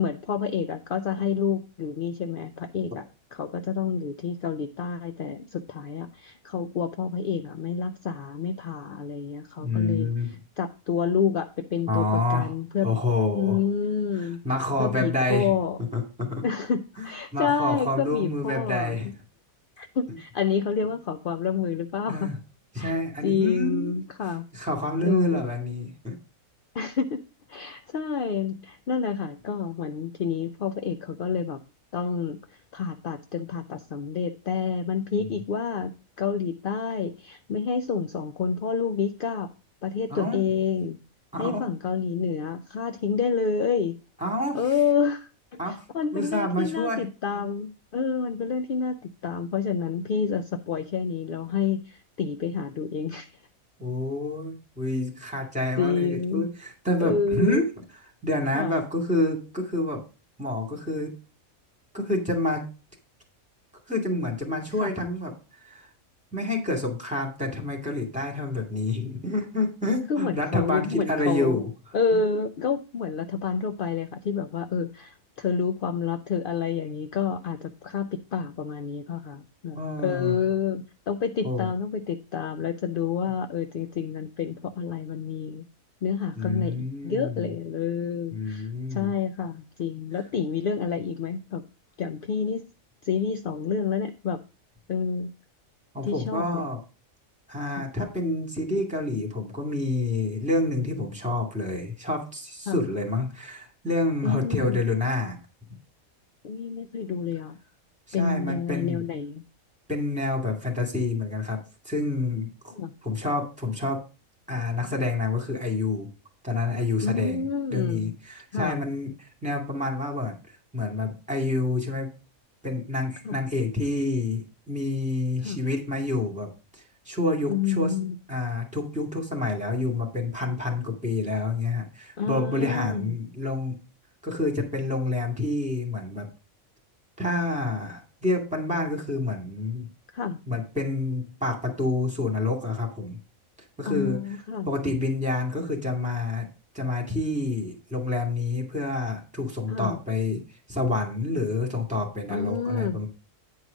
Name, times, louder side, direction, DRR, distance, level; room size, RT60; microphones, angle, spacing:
voice 1, 0.0-3.0 3.3-10.1 10.6-13.0 13.3-14.4 14.8-15.8 16.4-19.1 19.8-22.3 22.8-22.9 23.2-24.4 25.0-25.4 26.7-27.2 27.5-31.6 31.9-35.9 36.2-39.5 39.8-41.0 41.4-44.0 44.5-53.3 55.8-56.4 57.0-57.6 58.5-58.8 64.8-64.9 70.1-71.6 71.9-85.6 86.0-86.7 87.0-91.6 92.0-92.7 93.0-94.4 94.9-95.3 96.0-96.6 97.8-97.9 102.7-102.8 104.2-104.8 106.4-107.6 108.1-109.4 112.7-112.9 117.0-118.1 118.5-118.8 123.2-123.4 125.4-125.6 127.5-128.2 132.2-133.1 140.1-140.4 143.9-144.7 149.7-150.0 152.3-153.0, left 6 dB, 65° left, 8 dB, 0.5 m, -28 dB
voice 2, 9.6-10.3 11.9-12.5 12.8-13.6 14.1-15.5 15.9-16.4 17.0-17.1 17.3-19.1 22.1-22.4 22.7-24.0 24.5-26.1 35.2-35.3 40.1-40.4 41.3-41.7 44.2-44.6 45.6-45.8 46.1-47.0 53.8-57.7 58.2-60.0 60.4-61.1 61.9-62.6 63.9-65.3 65.6-65.9 66.3-71.7 79.7-80.4 81.4-81.7 86.4-87.5 88.3-89.1 95.9-96.8 97.5-105.4 108.1-109.1 109.9-111.6 111.8-112.7 113.0-114.0 114.5-116.1 116.4-117.4 117.7-119.1 119.4-120.3 120.7-122.1 122.6-127.9 128.3-133.8 134.2-136.3 137.2-139.9 140.5-143.2 143.8-144.2 144.7-146.5 146.7-150.4 150.7-153.1, left 2 dB, 5° right, 0 dB, 2.1 m, -28 dB
9.5 x 4.8 x 5.1 m, 0.33 s
omnidirectional pair, 1.5 m